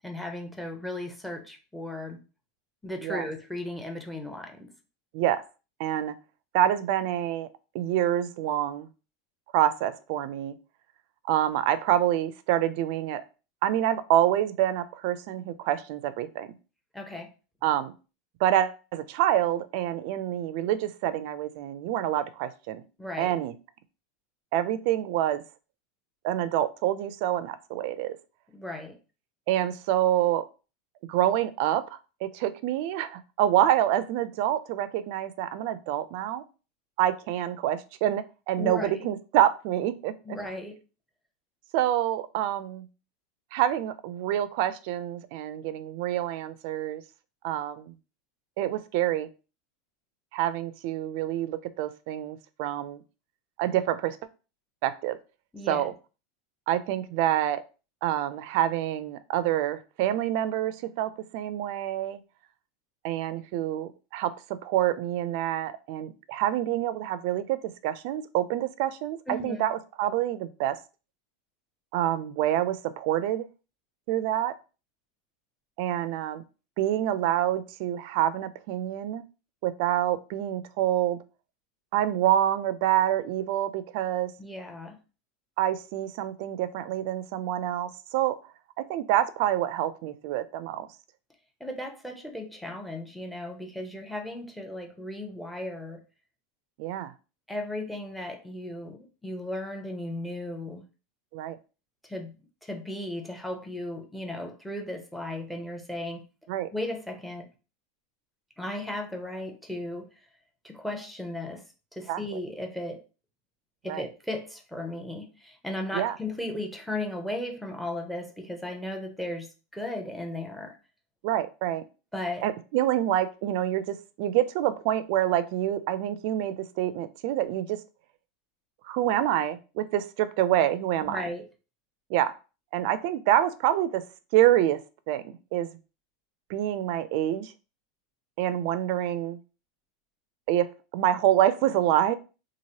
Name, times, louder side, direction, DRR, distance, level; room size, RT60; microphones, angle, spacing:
voice 1, 0.0-2.2 2.8-4.7 16.9-17.3 23.0-23.3 28.5-29.0 38.6-38.9 40.2-40.8 55.5-55.9 69.3-69.7 84.4-85.0 91.6-96.0 97.5-100.9 102.1-102.3 102.6-106.2 106.7-107.5 108.6-110.1 110.6-111.6 111.9-113.0 113.8-120.7 122.1-122.5 131.0-131.4, left 1 dB, ahead, 4 dB, 0.7 m, -36 dB
voice 2, 5.8-6.2 6.5-7.5 7.7-8.9 9.5-10.6 11.3-13.2 13.6-16.5 17.6-17.9 18.4-22.8 23.2-23.5 24.5-25.4 26.2-28.2 29.5-30.5 31.1-36.4 37.0-40.4 41.7-42.9 43.5-47.0 47.4-47.9 48.6-49.3 50.3-53.0 53.6-54.2 54.8-55.2 55.7-55.9 56.7-57.6 58.0-62.2 63.0-70.8 71.9-73.5 74.1-74.5 75.8-76.4 76.8-79.2 79.6-81.2 81.9-84.3 85.6-88.4 88.8-90.9 96.8-97.1 101.3-101.6 106.5-106.7 112.1-112.2 113.9-114.1 115.9-116.2 121.2-121.8 122.4-127.8 128.8-131.2 132.1-132.3 132.7-134.0 134.3-134.8 135.1-135.7 136.5-137.5 138.4-139.4 140.5-140.7 140.9-142.1, right 12 dB, 60° right, 14 dB, 0.4 m, -27 dB
3.1 x 2.4 x 2.8 m, 0.33 s
supercardioid pair, 125°, 0 cm